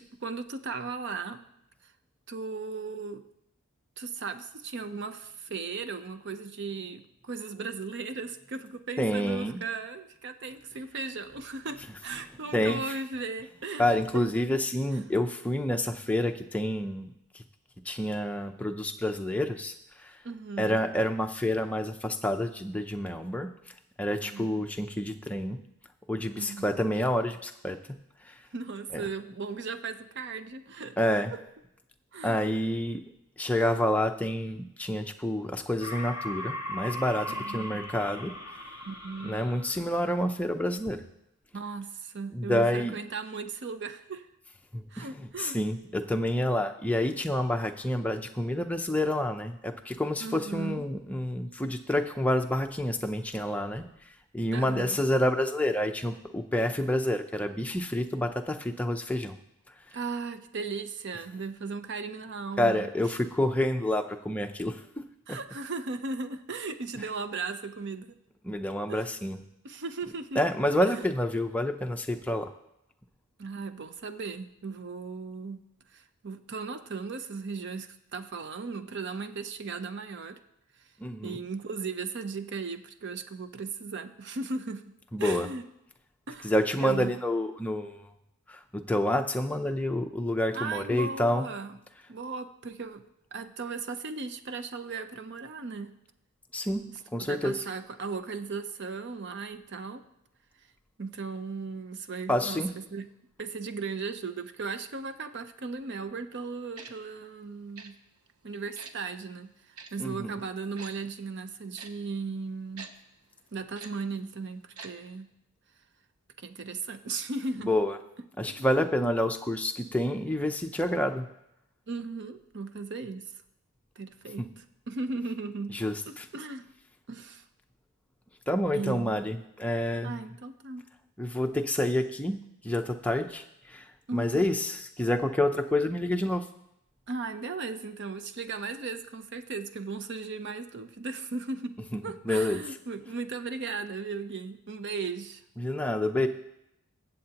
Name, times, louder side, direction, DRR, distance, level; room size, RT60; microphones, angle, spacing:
voice 1, 0.0-1.4 2.3-3.2 4.0-13.8 20.2-20.8 24.2-24.6 26.4-26.8 28.5-31.0 32.1-32.4 37.3-37.9 38.9-39.4 41.5-44.3 44.9-45.6 50.2-50.8 54.5-55.0 59.9-62.9 65.3-68.2 68.9-69.1 69.6-70.4 70.8-71.0 73.4-75.6 75.9-80.4 81.2-84.9 85.2-85.6 86.3-86.5 86.8-87.1 90.5-91.8 92.1-93.0 93.3-95.9 97.2-100.0 101.0-103.1 103.4-108.0 108.4-109.5 109.9-112.9 113.5-115.3 116.4-117.7 118.5-118.6 121.9-123.3 124.0-125.7 126.1-126.7 127.1-127.4 128.7-129.1 130.0-130.9 134.1-134.5 137.1-141.8 142.0-145.4, right 4 dB, 50° right, 10 dB, 0.6 m, -37 dB
voice 2, 9.0-9.6 12.5-12.8 13.8-17.4 17.9-20.1 20.6-23.5 24.0-25.6 26.1-27.8 28.2-28.3 28.9-29.0 31.0-31.3 32.2-33.0 33.4-38.3 39.2-41.0 42.3-43.0 44.7-53.8 54.3-59.4 62.6-65.0 65.3-65.4 68.4-69.4 70.3-72.5 81.0-81.4 85.1-85.5 86.4-88.1 88.5-91.4 96.5-97.6 102.3-102.7 110.0-110.4 117.6-118.0 118.4-121.3 124.4-124.5 125.7-126.3 128.5-130.1 131.2-133.9 134.1-136.5 141.9-142.0 142.2-142.8 145.6-146.3, left 1 dB, 5° left, 5 dB, 0.6 m, -28 dB
sound 1, 35.8-40.0, left 1 dB, 20° right, 1.9 m, -38 dB
Tick-tock, 106.8-106.9 107.8-107.9 108.8-108.9 109.8-109.9 110.8-110.9 111.8-111.9 112.8-112.9 113.8-113.9 114.8-114.9 115.2-115.3, right 5 dB, 80° right, 0.9 m, -43 dB
22.0 x 7.7 x 2.9 m, 0.83 s
head